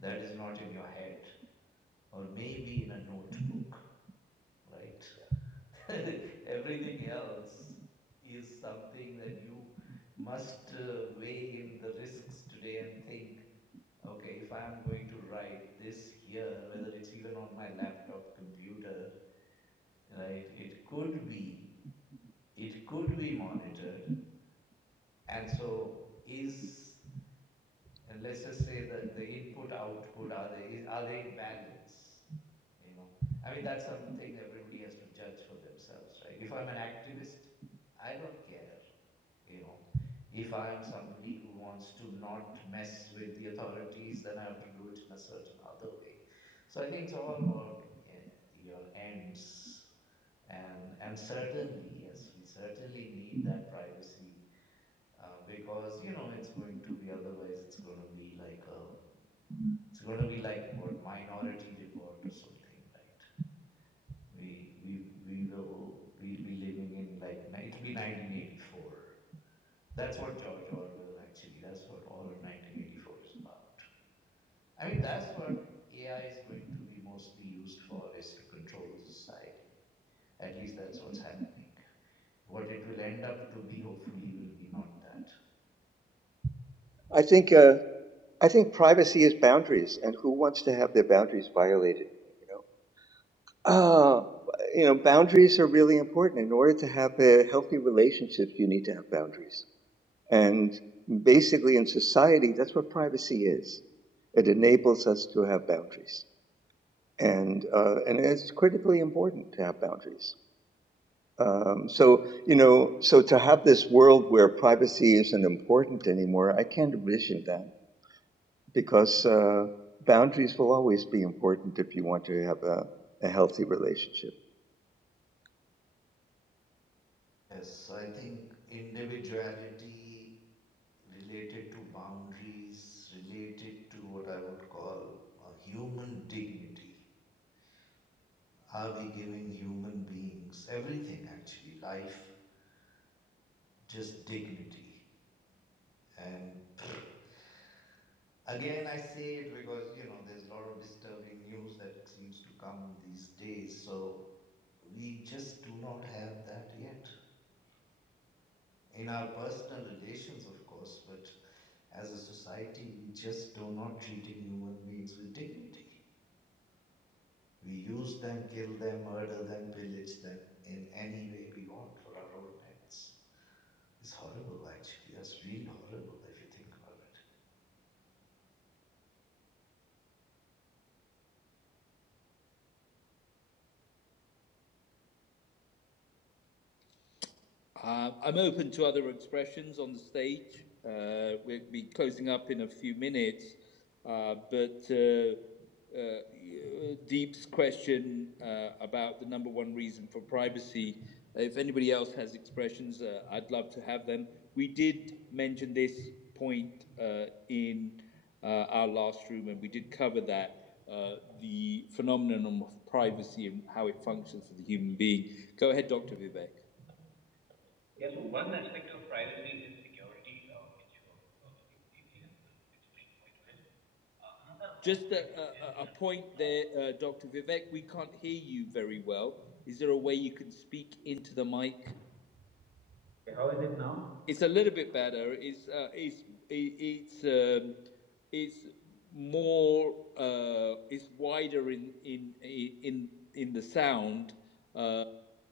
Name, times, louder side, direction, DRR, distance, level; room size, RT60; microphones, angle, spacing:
voice 1, 0.0-1.3 2.1-3.9 4.6-5.1 5.4-7.7 8.2-13.3 14.0-19.1 19.5-19.6 20.1-21.6 22.5-24.1 25.3-25.9 26.2-27.0 28.0-32.2 32.8-33.1 33.4-37.3 38.0-38.9 39.4-48.2 48.5-50.2 50.4-54.8 55.2-59.2 59.9-63.3 64.3-69.1 69.9-73.9 74.8-75.5 75.9-79.5 80.4-85.4 127.5-130.3 131.0-137.0 137.6-138.0 138.6-142.3 142.6-143.0 143.9-145.0 146.1-148.0 148.4-154.2 154.8-157.2 158.9-166.0 167.6-173.7 174.0-177.2, equal, 20° left, 2 dB, 6.7 m, -45 dB
voice 2, 87.1-87.8 88.4-92.0 92.5-92.6 93.6-99.6 100.3-100.7 101.1-103.8 104.3-106.2 107.2-110.3 111.4-112.2 112.5-117.7 118.7-119.7 120.1-122.9 123.2-124.3, right 3 dB, 20° right, 16 dB, 0.8 m, -24 dB
voice 3, 187.8-193.5 194.0-195.4 195.9-200.9 201.3-204.3 204.6-205.0 205.3-206.1 206.4-206.7 207.0-207.9 208.4-210.5 210.9-216.5 224.8-229.3 229.7-231.7 234.3-237.7 238.3-238.7 239.1-243.1 243.3-244.3 244.7-245.0, left 7 dB, 70° left, 15 dB, 1.1 m, -34 dB
voice 4, 196.5-196.9 209.5-209.6 214.4-214.5 214.7-214.8 216.8-216.9 218.0-221.1 221.4-221.5 221.9-222.3 222.9-223.6 224.2-224.9 225.5-225.9 226.4-226.5 233.3-234.0, right 4 dB, 65° right, 3 dB, 6.7 m, -42 dB
24.5 x 23.5 x 8.3 m, 1.2 s
wide cardioid pair, 135°, 19 cm